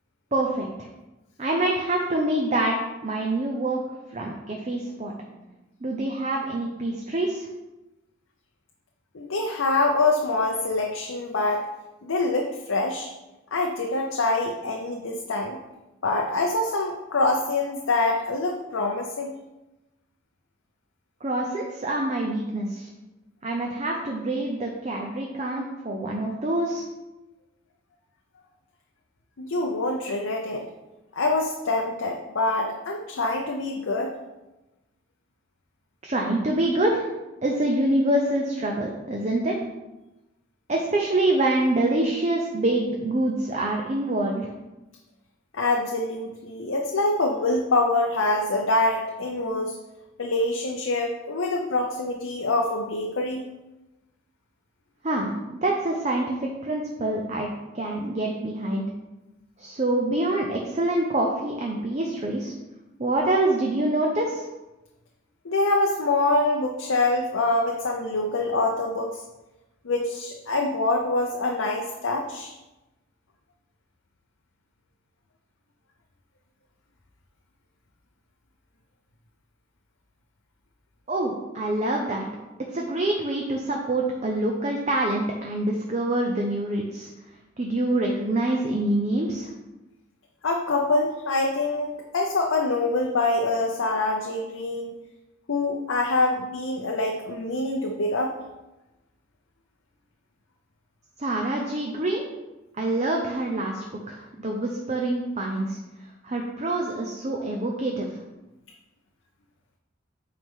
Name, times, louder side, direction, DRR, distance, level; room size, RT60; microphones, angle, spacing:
voice 1, 0.3-0.9 1.4-2.8 3.0-3.8 4.1-5.1 5.8-7.5 21.2-22.9 23.4-26.8 36.0-37.1 37.4-39.6 40.7-44.5 55.0-57.5 57.7-58.8 59.6-62.5 63.0-64.5 81.1-82.2 82.7-87.1 87.6-89.5 101.2-102.3 102.8-105.8 106.2-108.1, right 1 dB, 35° right, 0 dB, 0.7 m, -26 dB
voice 2, 9.1-11.6 12.0-13.1 13.5-15.6 16.0-19.3 29.4-30.6 31.2-34.1 45.5-49.8 50.2-53.4 65.4-69.2 69.8-72.5 90.4-94.9 95.5-98.3, left 2 dB, 85° left, 1 dB, 0.7 m, -25 dB
8.5 x 4.6 x 3.7 m, 1.0 s
head